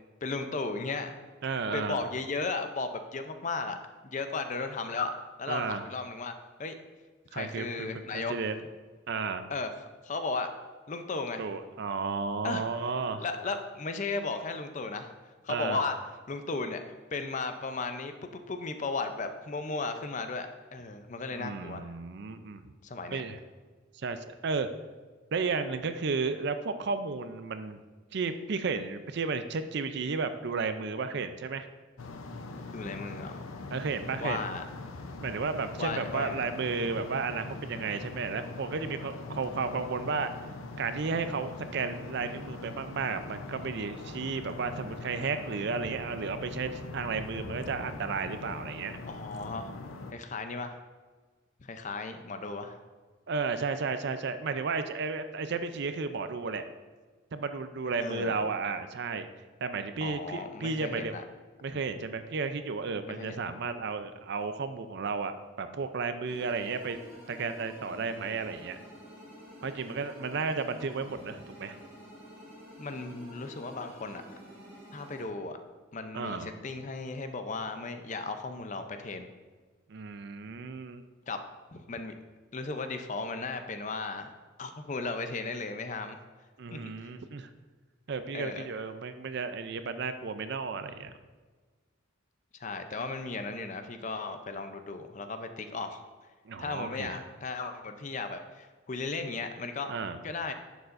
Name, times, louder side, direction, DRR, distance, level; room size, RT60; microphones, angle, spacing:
voice 1, 0.2-1.1 1.7-3.8 4.0-5.1 5.4-6.3 6.6-6.8 7.3-8.3 9.5-10.5 10.9-11.5 12.4-12.7 13.2-15.1 15.4-16.0 16.3-16.8 17.1-21.9 22.8-23.2 32.7-33.4 34.2-34.6 35.8-36.5 49.1-49.7 50.1-50.8 51.6-52.8 58.0-58.3 60.0-61.2 63.0-63.6 72.8-74.2 74.9-75.6 75.9-79.3 81.3-81.4 81.7-82.1 82.5-84.3 84.6-86.2 86.7-87.1 88.3-88.7 92.6-96.0 96.6-99.9 100.2-100.5, left 3 dB, 35° left, 8 dB, 0.5 m, -35 dB
voice 2, 1.4-2.0 5.5-5.9 7.3-8.6 9.1-9.5 11.4-13.3 15.5-15.8 21.4-22.7 23.1-23.4 23.9-24.7 25.3-27.8 28.1-31.7 33.7-34.5 35.2-40.3 40.8-49.0 53.3-56.6 57.3-59.3 59.6-61.2 61.6-67.0 67.3-68.8 69.6-71.8 76.1-76.5 79.9-81.0 86.6-87.5 88.1-91.1 96.5-97.2 99.9-100.2, right 4 dB, 55° right, 10 dB, 0.5 m, -33 dB
sound 1, 32.0-50.1, left 3 dB, 80° left, 0.6 m, -42 dB
sound 2, 66.2-75.3, equal, 10° right, 2.2 m, -49 dB
10.5 x 7.0 x 2.6 m, 1.4 s
head